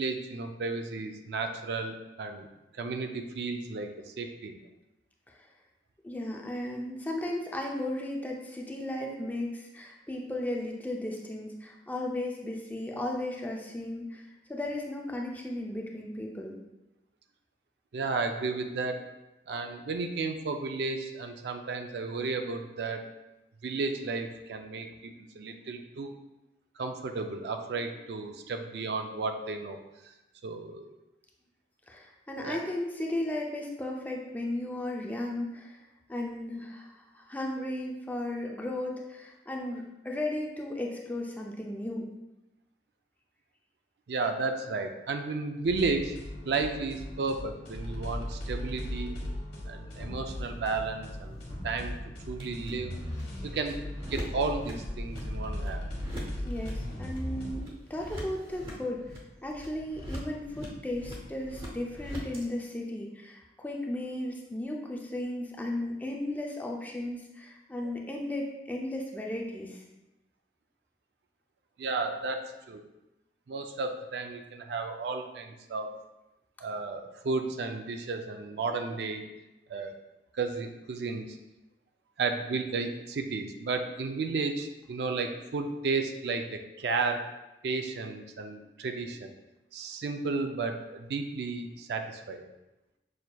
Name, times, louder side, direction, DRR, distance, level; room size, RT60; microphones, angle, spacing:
voice 1, 0.0-2.5 2.7-4.6 17.9-19.1 19.5-23.1 23.6-26.1 26.8-29.8 30.4-30.9 32.4-32.6 44.1-46.1 46.4-49.2 49.7-51.4 51.6-51.9 52.3-53.0 53.4-53.8 54.1-55.8 67.8-67.9 71.8-72.8 73.5-75.9 76.6-79.2 79.7-79.9 80.3-81.4 82.2-87.3 87.6-89.3 89.7-92.4, right 4 dB, 65° right, 6 dB, 0.4 m, -33 dB
voice 2, 6.0-16.6 31.9-35.8 36.1-42.1 56.4-59.0 59.4-69.8, left 1 dB, 10° left, -1 dB, 0.4 m, -35 dB
sound 1, 45.6-57.6, left 1 dB, 70° left, 1.1 m, -38 dB
sound 2, 50.4-62.4, equal, 30° right, 0.9 m, -44 dB
6.3 x 2.7 x 2.2 m, 0.97 s
head